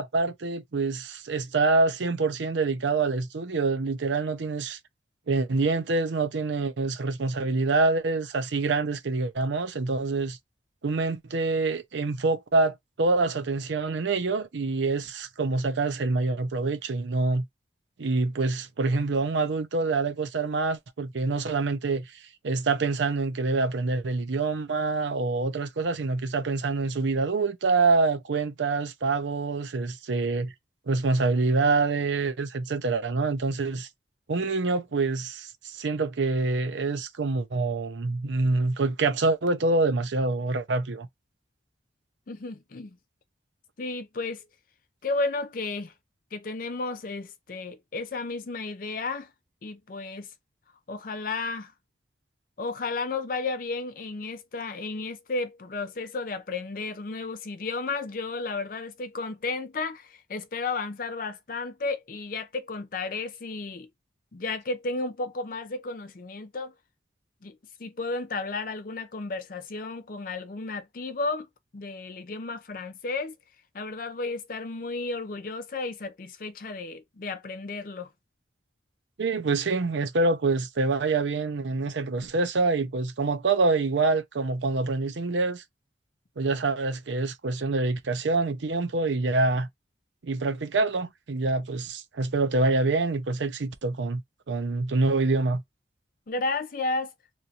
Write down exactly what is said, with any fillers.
parte, pues estás cien por ciento dedicado al estudio, literal no tienes pendientes, no tienes responsabilidades así grandes que digamos, entonces tu mente enfoca toda su atención en ello y es como sacas el mayor provecho y no, y pues por ejemplo a un adulto le ha de costar más porque no solamente está pensando en que debe aprender el idioma o otras cosas, sino que está pensando en su vida adulta, cuentas, pagos, este, responsabilidades, etcétera, ¿no? Entonces, un niño, pues, siento que es como mm, co- que absorbe todo demasiado rápido. Sí, pues qué bueno que, que tenemos este, esa misma idea y pues ojalá, ojalá nos vaya bien en esta, en este proceso de aprender nuevos idiomas. Yo la verdad estoy contenta, espero avanzar bastante y ya te contaré si, ya que tenga un poco más de conocimiento, y- si puedo entablar alguna conversación con algún nativo del idioma francés. La verdad voy a estar muy orgullosa y satisfecha de, de aprenderlo. Sí, pues sí, espero pues te vaya bien en ese proceso y pues como todo, igual como cuando aprendiste inglés, pues ya sabes que es cuestión de dedicación y tiempo y ya, y practicarlo. Y ya pues espero te vaya bien y pues éxito con, con tu nuevo idioma. Gracias.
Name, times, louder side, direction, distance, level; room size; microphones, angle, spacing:
voice 1, 0.0-4.8 5.3-10.4 10.8-17.5 18.0-22.1 22.4-30.5 30.9-33.9 34.3-41.1 79.2-85.6 86.4-89.7 90.2-94.2 94.5-95.6, right 3 dB, 80° right, 0.6 m, -26 dB
voice 2, 42.3-43.0 43.8-44.5 45.0-45.9 46.3-49.3 49.6-50.3 50.9-51.7 52.6-63.9 64.3-66.7 67.4-71.5 71.7-73.3 73.7-78.1 96.3-97.1, left 3 dB, 50° left, 0.5 m, -33 dB
3.0 x 2.5 x 2.8 m
head